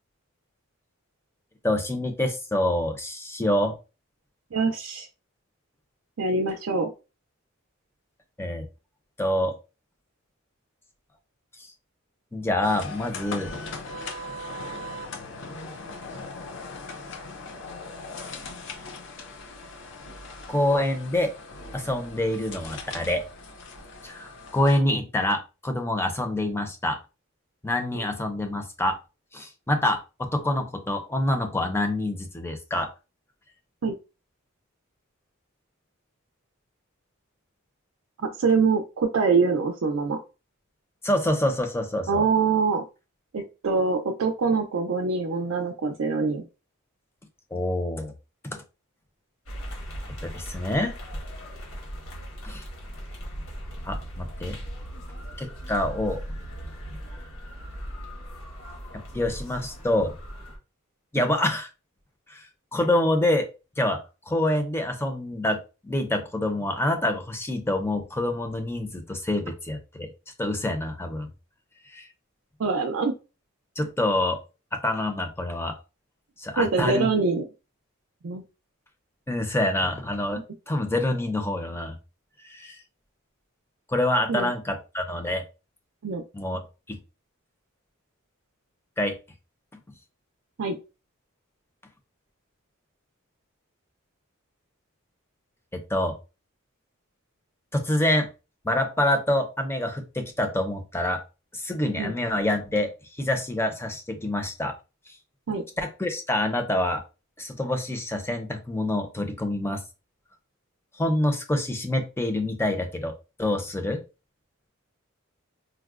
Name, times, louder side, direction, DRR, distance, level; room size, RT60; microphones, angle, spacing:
voice 1, 1.6-3.8 8.4-8.6 9.2-9.5 11.6-11.7 12.3-13.5 20.5-21.3 21.7-23.2 24.0-27.0 27.6-29.0 29.3-32.9 41.0-42.2 47.5-48.1 48.4-48.6 50.2-51.0 52.4-52.6 53.8-54.6 55.4-56.2 59.1-60.1 61.1-61.7 62.3-63.5 63.8-64.0 64.3-70.1 70.4-71.3 71.9-72.1 73.8-74.4 74.7-75.7 76.4-77.1 79.3-82.0 82.4-82.8 83.9-85.4 86.3-86.6 86.9-87.0 89.0-89.2 95.7-96.1 97.7-98.3 98.6-101.2 101.5-104.7 105.8-107.0 107.4-109.8 111.0-113.1 113.4-114.0, left 1 dB, 10° left, 5 dB, 0.5 m, -26 dB
voice 2, 4.5-5.1 6.2-6.9 27.9-28.0 33.8-34.0 38.2-40.2 42.1-42.8 43.3-46.4 72.6-73.1 76.6-77.5 78.2-78.4 84.3-84.5 86.0-86.2 90.6-90.8 102.0-102.1 105.5-105.6, right 4 dB, 70° right, 3 dB, 0.5 m, -24 dB
sound 1, 12.6-24.8, left 2 dB, 60° left, 0.5 m, -39 dB
sound 2, 49.5-60.6, equal, 80° left, 1.1 m, -38 dB
4.6 x 2.0 x 2.4 m, 0.30 s
head